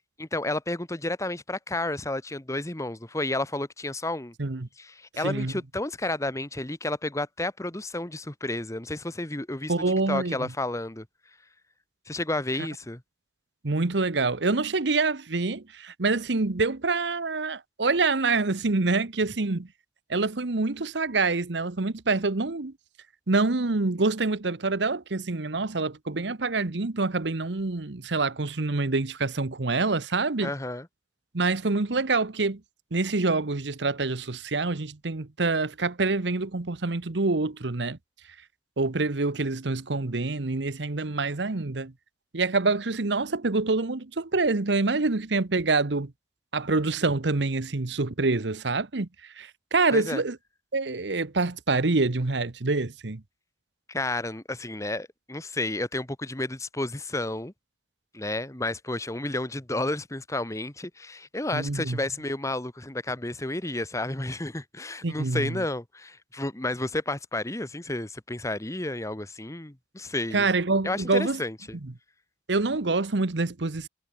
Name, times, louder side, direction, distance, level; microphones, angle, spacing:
voice 1, 0.2-4.3 4.8-9.7 10.1-11.0 12.1-13.0 30.4-30.9 49.9-50.2 53.9-57.5 58.1-70.5 70.8-71.8, left 2 dB, 15° left, 1.3 m, -31 dB
voice 2, 5.2-5.5 9.7-10.5 13.6-19.7 20.1-22.7 23.3-30.5 31.3-32.6 32.9-38.0 38.8-41.9 42.3-46.1 46.5-49.1 49.4-50.4 50.7-53.2 61.5-62.0 65.0-65.6 70.3-71.4 72.5-73.9, right 3 dB, 75° right, 1.1 m, -26 dB
head